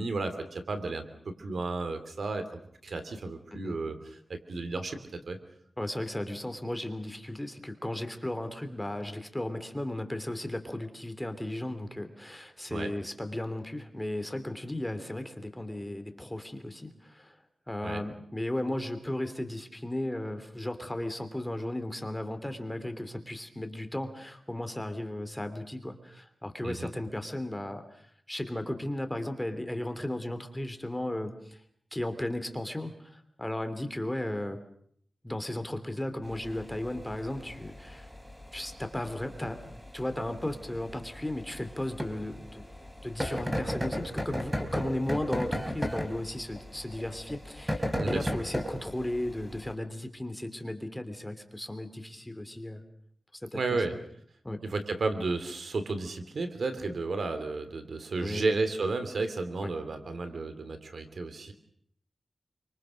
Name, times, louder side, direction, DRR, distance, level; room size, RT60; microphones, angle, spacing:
voice 1, 0.0-2.5 2.8-5.4 12.7-12.9 17.8-18.0 26.6-26.9 47.9-48.3 53.5-54.0 54.6-61.5, right 3 dB, 75° right, 8 dB, 3.2 m, -33 dB
voice 2, 5.8-17.4 17.7-28.0 28.3-31.6 31.9-34.6 35.2-38.1 38.5-39.6 39.9-42.7 43.0-52.8 53.3-53.8 54.4-54.6 58.2-58.5 59.6-59.7, left 1 dB, 10° left, 8 dB, 3.0 m, -35 dB
sound 1, 36.2-49.7, equal, 5° right, 4.1 m, -36 dB
28.0 x 25.0 x 6.5 m, 0.64 s
wide cardioid pair, 95°, 0 cm